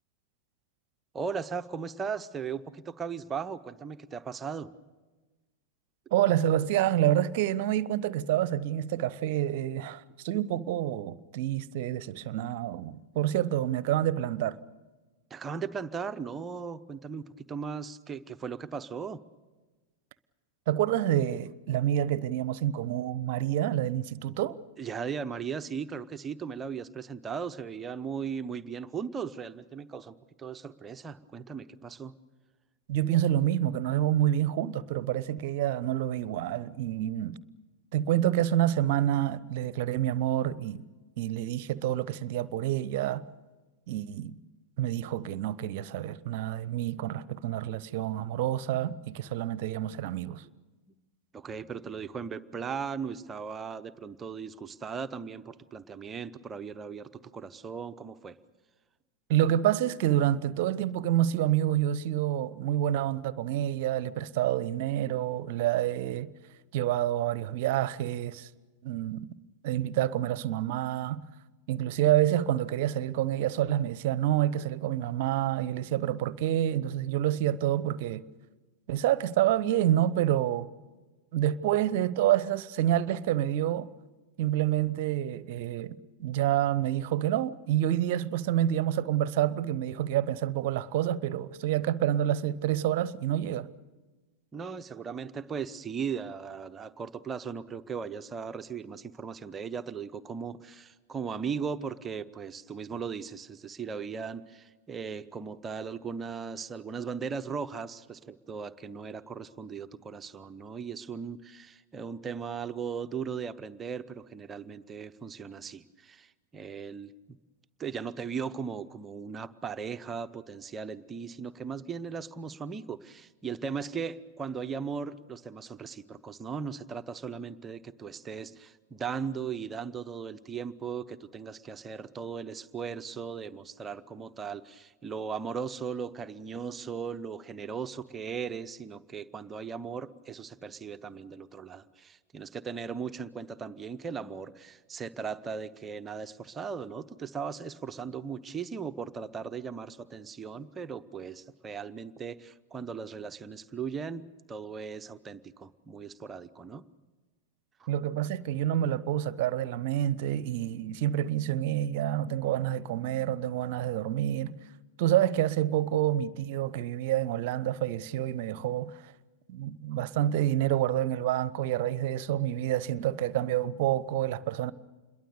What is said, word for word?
Hola, Saf, ¿cómo estás? Te veo un poquito cabizbajo. Cuéntame qué te ha pasado. Hola Sebastián, la verdad es que no me di cuenta que estabas aquí en este café. eh, estoy un poco triste, decepcionado. Por cierto, me acaban de plantar. ¿Te acaban de plantar? No, cuéntame un poquito más. ¿Qué, qué fue lo que pasó? ¿Te acuerdas de la amiga que teníamos en común, María, la del instituto? Ya, Día María, sí, claro que sí. Tú me la habías presentado. Se veían muy, muy bien juntos. Realmente me causa un poquito de sorpresa. Cuéntame qué pasó. Yo pienso lo mismo, que nos vemos muy bien juntos, pero parece que ella no lo ve igual. Y te cuento que hace una semana le declaré mi amor y, y le dije todo lo que sentía por ella y me dijo que no quería saber nada de mí con respecto a una relación amorosa y que solamente debíamos ser amigos. Ok, pero te lo dijo en B plano. ¿Estaba de pronto disgustada también por tu planteamiento, por haber abierto tu corazón? ¿Cómo fue? Lo que pasa es que durante todo el tiempo que hemos sido amigos, yo he sido muy buena onda con ella, le he prestado dinero, la he llevado a varios viajes, mm, he invitado a comer a su mamá, inclusive a veces cuando quería salir con ella solas me decía, no, hay que salir con mi mamá, y yo le decía, pero ¿por qué? Entonces yo lo hacía todo porque pensaba que estaba bien, ¿no? Pero después de todas esas señales que me dio, simplemente eh, ya me dijo que no. Y hoy día supuestamente íbamos a conversar porque me dijo que iba a pensar un poco las cosas, pero estoy acá esperándola hace tres horas y no llega. No, y seguramente pues sí, a, a corto plazo no creo que vayas a recibir más información de ella, te lo digo como, como amigo porque pues tú mismo lo dices, es decir, habían eh, como tal algunas, algunas banderas rojas respecto a que no era correspondido tu corazón, ¿no? Y es un, eh, un tema algo duro de aprender, pero generalmente funciona así. Él, ella no te vio como, como una pareja potencial en ti, sino que más bien eras como su amigo. Y el tema es que cuando hay amor, los temas son recíprocos, ¿no? No se trata solamente de que tú estés dando y dando todo el tiempo, que tú tengas que hacer todo el esfuerzo de mostrar como tal lo amoroso, lo cariñoso, lo generoso que eres, sino que cuando hay amor, eso se percibe también del otro lado. Tienes que tener mucho en cuenta también que el amor se trata de que nada es forzado, ¿no? Tú te estabas esforzando muchísimo por tratar de llamar su atención, pero pues realmente cuando las relaciones fluyen, todo es auténtico, muy esporádico, ¿no? Lo que pasa es que yo no me la puedo sacar de la mente y siempre pienso en ella, no tengo ganas de comer, no tengo ganas de dormir. Tú sabes que hace poco mi tío que vivía en Holanda falleció y me dejó bastante dinero guardado en el banco y a raíz de eso mi vida siento que ha cambiado un poco y las personas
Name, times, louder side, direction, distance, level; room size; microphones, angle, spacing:
voice 1, 1.1-4.7 15.3-19.2 24.8-32.1 51.3-58.3 94.5-117.1 117.8-156.8 157.8-157.9, right 6 dB, 20° right, 0.9 m, -37 dB
voice 2, 6.1-14.6 20.7-24.6 32.9-37.4 37.9-40.9 41.2-43.2 43.9-44.4 44.8-50.4 59.3-66.3 66.7-68.5 68.8-69.3 69.6-71.2 71.7-78.2 78.9-80.7 81.3-83.9 84.4-93.7 157.9-164.6 165.0-169.1 169.5-174.7, right 12 dB, 50° right, 0.8 m, -28 dB
27.5 x 22.0 x 6.8 m
figure-of-eight pair, 90°, 0 cm